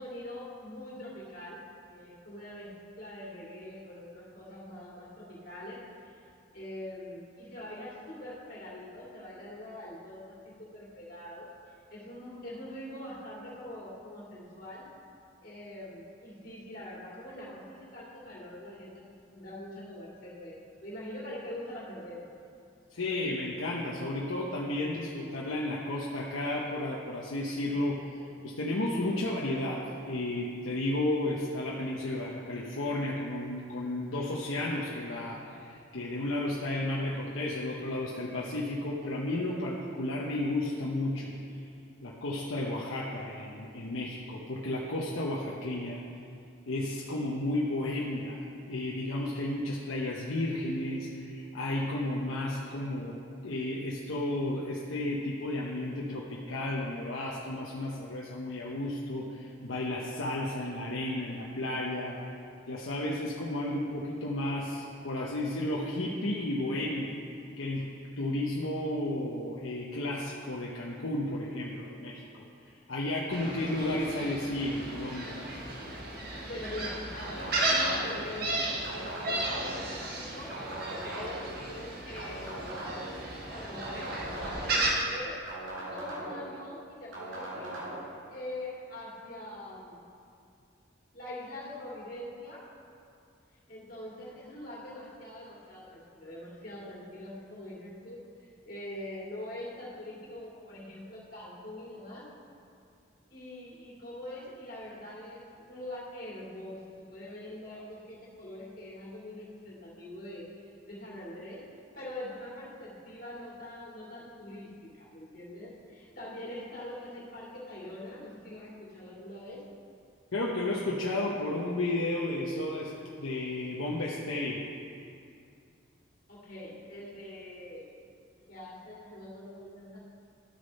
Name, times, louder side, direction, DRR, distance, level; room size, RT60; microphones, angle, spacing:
voice 1, 0.0-1.6 1.9-6.2 6.5-11.5 11.9-14.8 15.4-22.3 76.5-80.6 80.9-82.8 83.5-85.4 85.8-87.8 88.3-90.0 91.1-92.6 93.7-102.3 103.3-110.5 110.8-111.6 111.9-119.6 126.3-128.0 128.5-130.0, left 1 dB, 45° left, -6 dB, 2.5 m, -43 dB
voice 2, 22.9-28.0 28.4-41.3 42.0-46.0 46.7-53.2 53.4-62.2 62.7-67.1 67.6-72.4 72.9-75.4 120.3-122.9 123.2-124.6, left 1 dB, 85° left, -4 dB, 0.9 m, -33 dB
Gull seagull, 73.3-84.9, right 2 dB, 50° right, 1.4 m, -34 dB
sound 1, 77.2-78.2 78.8-79.9 80.5-81.5 82.2-83.2 83.8-84.9 85.5-86.5 87.1-88.0, right 1 dB, 80° right, 2.2 m, -40 dB
12.5 x 6.5 x 4.2 m, 2.4 s
head